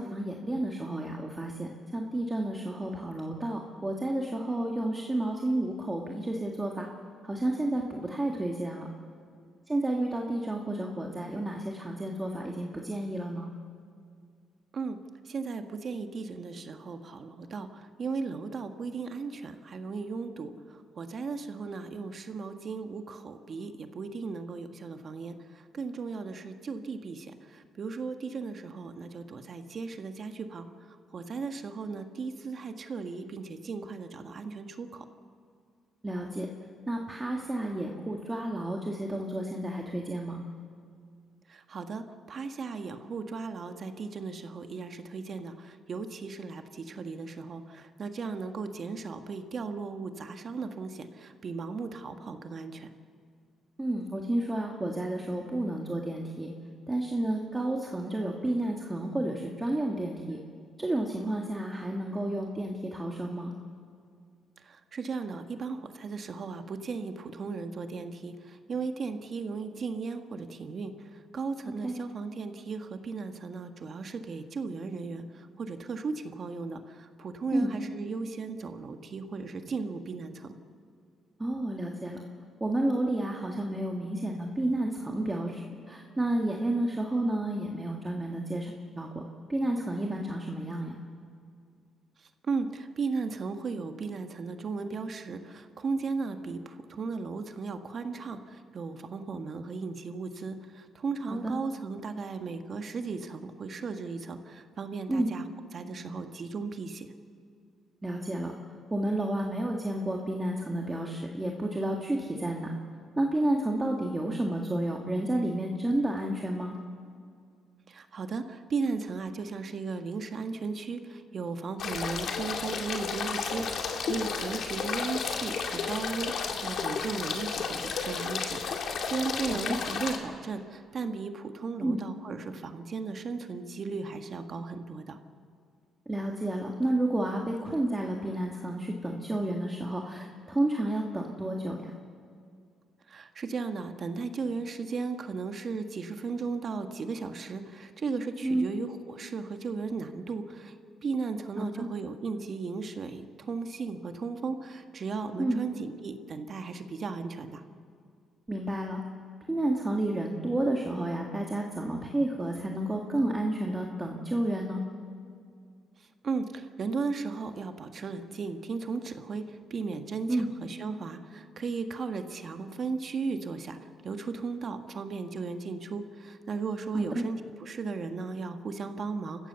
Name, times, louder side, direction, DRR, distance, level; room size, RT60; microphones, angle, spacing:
voice 1, 0.0-6.9 7.2-8.9 9.7-13.5 36.0-36.5 36.9-40.5 53.8-56.5 56.9-60.4 60.8-63.5 71.8-72.0 77.5-77.7 81.4-82.2 82.6-90.9 101.3-101.6 105.1-105.3 108.0-108.5 108.9-112.7 113.2-116.8 129.5-129.8 131.8-132.0 136.1-141.9 148.4-148.7 151.6-151.9 155.4-155.6 158.5-159.0 159.5-164.8 170.3-170.5 176.9-177.2, right 1 dB, 15° right, 1 dB, 1.9 m, -31 dB
voice 2, 15.2-30.7 31.1-35.0 41.5-52.9 64.6-80.6 92.4-105.5 105.7-107.1 117.9-135.2 143.1-150.8 151.0-157.6 166.2-179.5, right 4 dB, 50° right, 7 dB, 1.5 m, -36 dB
sound 1, 121.8-130.2, left 5 dB, 65° left, 2.2 m, -32 dB
29.0 x 15.0 x 7.0 m, 2.3 s
cardioid pair, 90°, 0 cm